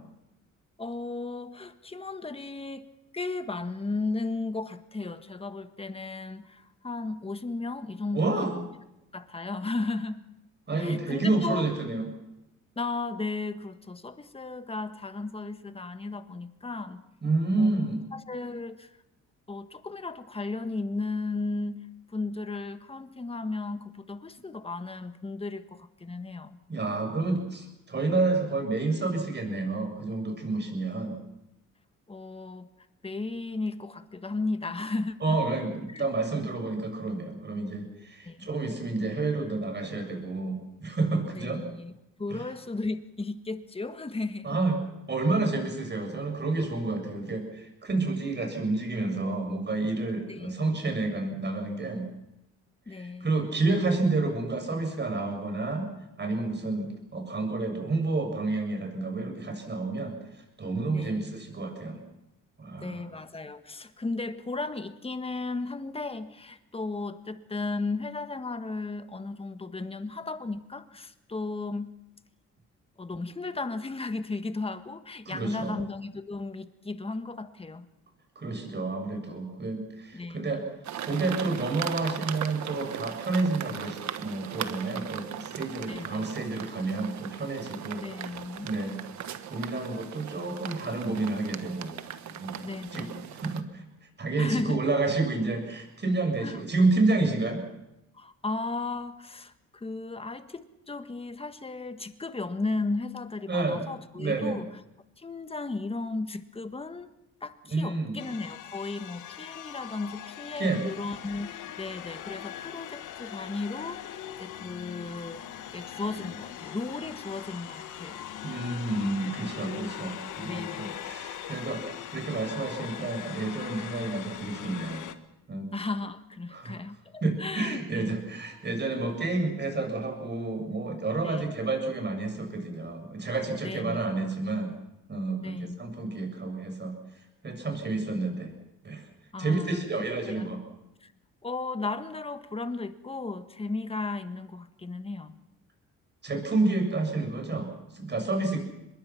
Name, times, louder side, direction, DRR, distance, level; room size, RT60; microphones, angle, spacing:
voice 1, 0.8-2.8 3.1-8.7 9.1-10.3 10.8-11.7 12.8-17.0 17.6-17.7 18.1-19.0 19.5-26.6 32.1-32.7 33.0-35.4 35.9-36.0 38.2-38.5 41.2-41.9 42.2-44.6 50.3-50.8 52.9-53.4 60.9-61.2 62.8-71.9 73.0-77.9 80.1-80.7 85.9-86.3 88.0-88.7 92.6-93.3 94.4-94.8 96.4-96.6 98.1-104.7 105.2-107.1 107.4-115.5 115.7-118.2 120.4-120.9 125.7-128.2 131.2-131.5 133.6-134.0 135.4-135.8 139.3-140.6 141.0-141.1 141.4-145.3, left 3 dB, 20° left, 10 dB, 1.6 m, -35 dB
voice 2, 8.1-8.5 10.7-12.1 17.2-18.0 26.7-31.2 35.2-41.6 42.3-42.5 44.4-44.8 45.1-52.1 52.9-55.9 56.2-62.0 62.6-63.0 75.3-75.8 78.4-80.6 81.0-88.0 88.6-89.0 89.4-91.9 92.3-92.6 92.9-93.1 93.3-93.8 94.2-97.6 103.5-103.8 104.1-104.6 107.7-108.2 110.6-110.8 118.4-125.1 125.5-125.7 126.5-126.8 127.2-134.7 135.1-136.9 137.4-138.5 138.8-139.0 139.4-140.6 146.2-148.6, right 3 dB, 35° right, 4 dB, 7.3 m, -29 dB
sound 1, 80.8-93.6, right 10 dB, 65° right, 1.5 m, -39 dB
sound 2, 108.2-125.1, left 11 dB, 85° left, 1.5 m, -41 dB
24.5 x 21.5 x 6.0 m, 0.90 s
cardioid pair, 90°, 30 cm